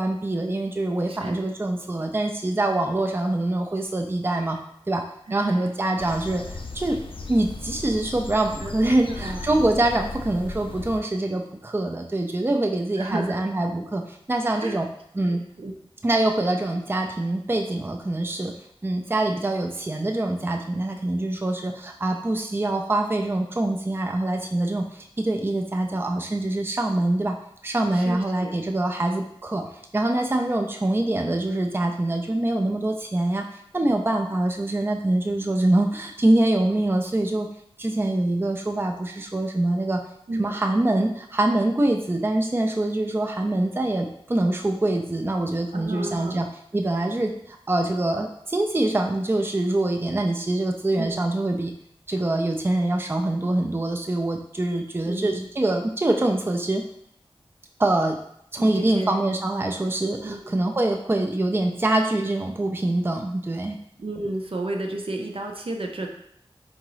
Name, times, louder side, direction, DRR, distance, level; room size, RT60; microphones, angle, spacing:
voice 1, 0.0-4.6 4.9-5.0 5.3-7.0 7.3-14.9 15.2-15.4 16.0-18.5 18.8-27.3 27.6-29.7 29.9-33.5 33.7-37.5 37.8-40.0 40.4-46.5 46.7-51.7 52.1-56.8 57.8-58.2 58.5-63.8, right 1 dB, 20° right, 2 dB, 0.4 m, -24 dB
voice 2, 1.1-1.4 5.3-5.8 8.6-9.6 13.0-13.4 14.6-14.8 15.3-15.7 27.9-28.5 40.3-40.5 45.7-46.4 50.9-51.3 55.0-55.5 58.6-59.2 60.2-60.5 64.0-66.1, right 2 dB, 70° right, 2 dB, 0.6 m, -32 dB
sound 1, 6.0-11.0, left 3 dB, 65° left, 0.4 m, -37 dB
3.8 x 3.5 x 3.1 m, 0.71 s
wide cardioid pair, 50°, 10 cm